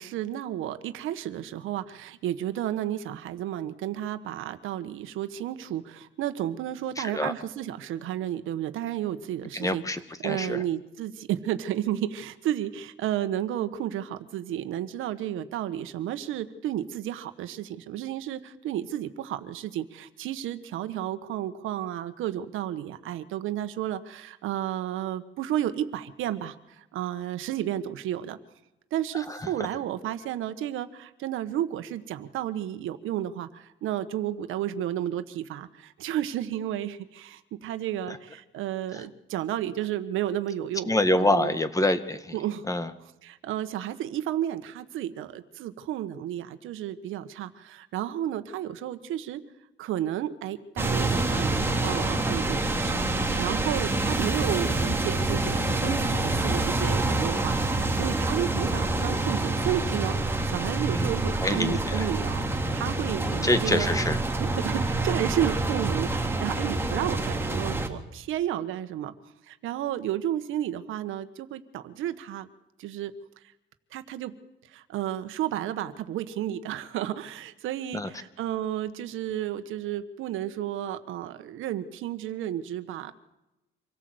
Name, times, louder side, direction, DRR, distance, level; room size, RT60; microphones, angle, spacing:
voice 1, 0.0-9.8 10.2-28.4 28.9-40.9 41.2-41.6 42.3-42.7 43.2-49.4 49.8-63.9 64.4-69.1 69.5-72.5 72.8-73.1 73.9-74.3 74.7-83.1, right 11 dB, 85° right, 10 dB, 1.4 m, -32 dB
voice 2, 7.0-7.3 9.5-10.6 29.3-29.5 38.1-38.2 40.9-42.4 42.7-42.9 60.9-62.1 63.2-64.2 77.9-78.1, left 1 dB, 15° left, 10 dB, 1.8 m, -26 dB
sound 1, 50.8-67.9, right 2 dB, 10° right, 3.0 m, -27 dB
26.0 x 17.0 x 7.9 m, 0.95 s
cardioid pair, 90°, 20 cm